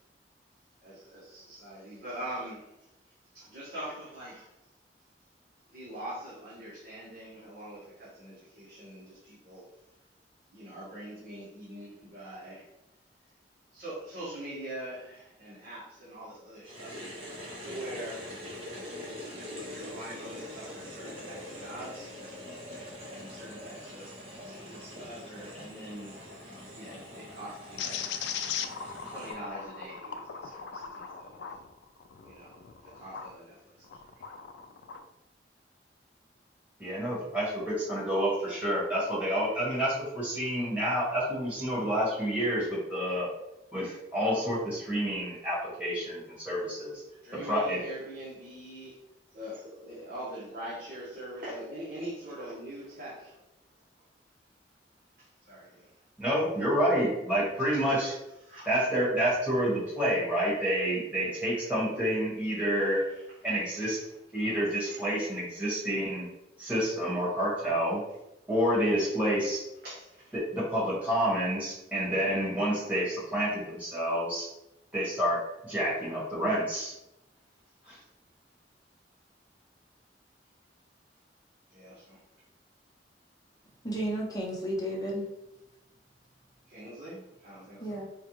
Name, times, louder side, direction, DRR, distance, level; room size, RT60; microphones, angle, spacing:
voice 1, 0.8-2.7 3.3-4.5 5.7-9.6 10.5-12.7 13.7-17.1 17.6-18.2 19.3-22.5 23.1-24.1 24.5-26.2 26.7-28.1 29.0-31.4 32.2-33.9 47.2-49.0 49.3-53.3 55.4-55.9 57.7-58.1 58.4-58.7 62.8-63.0 64.8-65.0 69.8-70.4 81.7-82.2 86.7-88.0, right 1 dB, 55° right, -8 dB, 1.1 m, -43 dB
sound 1, 16.6-29.3, left 1 dB, 35° right, 0.9 m, -43 dB
sound 2, 27.8-33.3 33.8-35.1, left 7 dB, 70° left, 0.3 m, -39 dB
voice 2, 36.8-43.3 43.7-46.9 47.3-47.8 56.2-58.1 58.6-63.0 63.4-64.0 64.3-66.3 66.6-68.0 68.5-69.6 70.3-74.5 74.9-76.9 77.9-78.0, equal, 10° right, -7 dB, 1.4 m, -29 dB
voice 3, 83.8-85.3 87.7-88.0, right 1 dB, 20° left, -4 dB, 0.8 m, -32 dB
4.2 x 2.3 x 3.1 m, 0.91 s
head